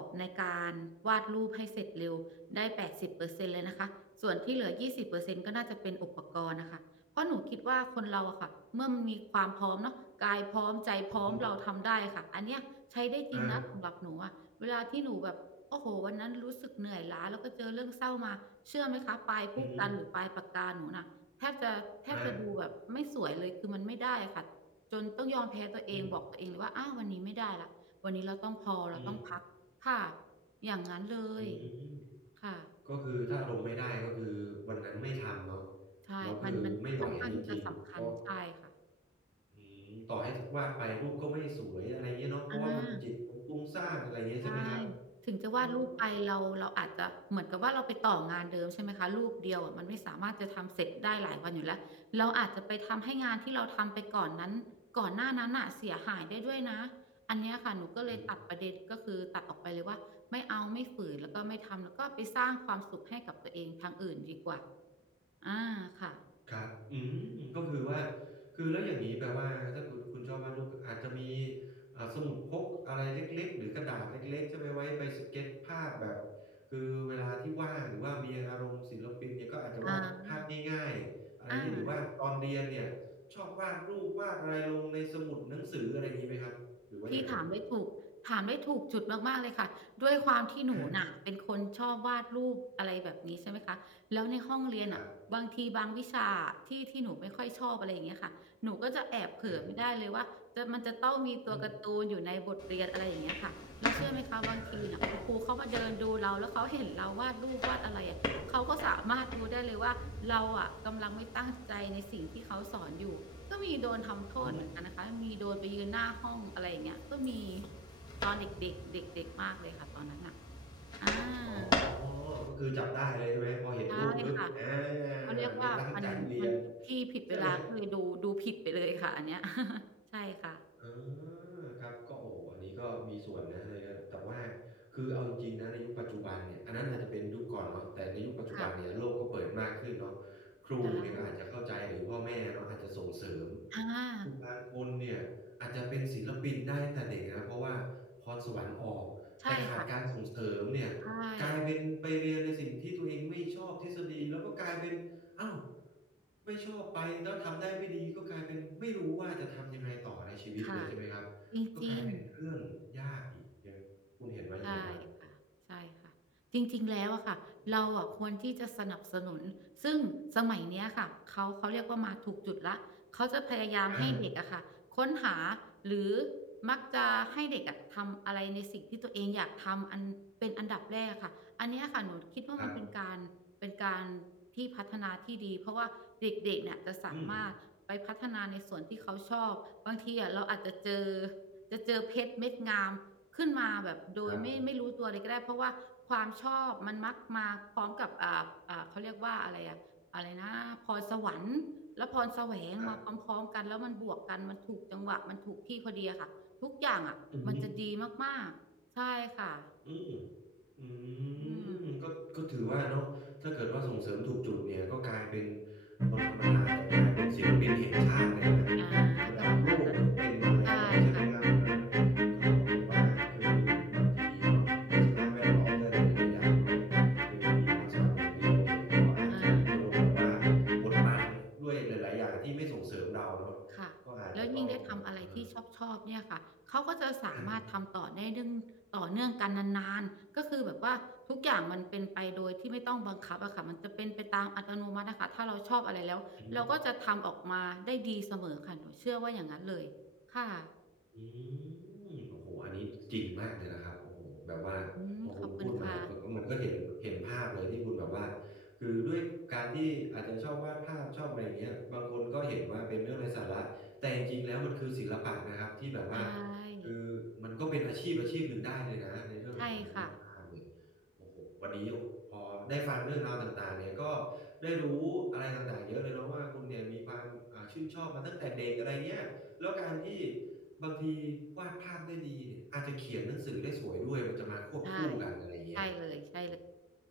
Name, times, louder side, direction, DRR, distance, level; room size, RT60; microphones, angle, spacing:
voice 1, 0.0-2.2 2.5-3.9 4.2-6.0 6.3-6.8 7.2-9.9 10.2-12.6 12.9-14.3 14.6-15.3 15.7-18.4 18.7-21.0 21.4-24.4 24.9-27.7 28.0-29.4 29.8-30.1 30.6-31.7 32.4-32.7 36.1-36.8 37.2-38.5 42.5-43.0 44.4-45.0 45.3-54.6 54.9-56.9 57.3-60.0 60.3-63.2 63.5-64.6 65.4-66.2 79.8-80.4 81.5-81.9 87.1-87.9 88.2-95.0 95.3-98.3 98.6-100.3 100.6-103.5 103.8-108.1 108.5-113.2 113.5-117.7 118.2-120.3 121.0-121.9 123.9-124.5 125.3-126.5 126.9-129.8 130.1-130.6 138.5-138.7 140.8-141.4 143.7-144.3 149.4-149.8 151.0-151.5 160.6-160.9 161.5-162.3 164.6-165.3 165.7-166.1 166.5-167.4 167.7-169.5 169.8-172.8 173.1-174.6 174.9-175.6 175.8-176.3 176.6-177.6 177.9-180.1 180.4-181.3 181.6-183.3 183.6-184.2 184.6-185.9 186.2-187.5 187.9-189.6 189.9-191.3 191.7-193.0 193.3-195.7 196.1-199.8 200.1-201.7 202.0-206.3 206.6-207.1 207.4-208.5 209.0-209.7 211.4-212.0 218.8-220.0 220.6-221.2 229.3-229.7 233.7-233.9 234.3-236.4 236.7-238.7 238.9-241.0 241.3-246.2 246.5-249.9 250.3-250.7 255.0-255.3 255.6-256.1 266.1-266.9 269.6-270.2 284.8-285.2 285.7-286.6, right 3 dB, 90° right, 10 dB, 0.8 m, -37 dB
voice 2, 31.4-32.0 32.8-35.6 36.2-38.2 39.5-44.8 45.5-45.8 58.1-58.2 66.5-81.1 81.4-82.9 83.3-86.5 86.9-87.4 90.7-90.9 94.8-95.0 99.4-99.6 101.4-101.6 104.5-104.9 114.4-114.7 121.4-126.6 127.3-127.6 130.8-143.6 144.2-145.2 145.6-149.1 149.5-150.9 151.4-155.0 155.4-155.6 156.4-161.6 161.8-163.8 164.2-165.0 173.9-174.1 182.6-182.7 187.1-187.3 194.2-194.4 202.8-202.9 207.3-207.6 209.8-210.2 210.8-218.7 219.2-230.4 230.8-233.5 234.0-235.5 237.3-237.5 246.4-246.6 251.1-254.9 255.2-270.6 271.2-272.0 272.3-280.3 280.8-285.8, right 1 dB, 60° right, -9 dB, 4.2 m, -39 dB
sound 1, 102.6-122.5, left 2 dB, 20° left, 1.5 m, -42 dB
sound 2, 216.0-231.3, right 1 dB, 15° right, 0.4 m, -28 dB
19.0 x 7.6 x 3.2 m, 1.1 s
head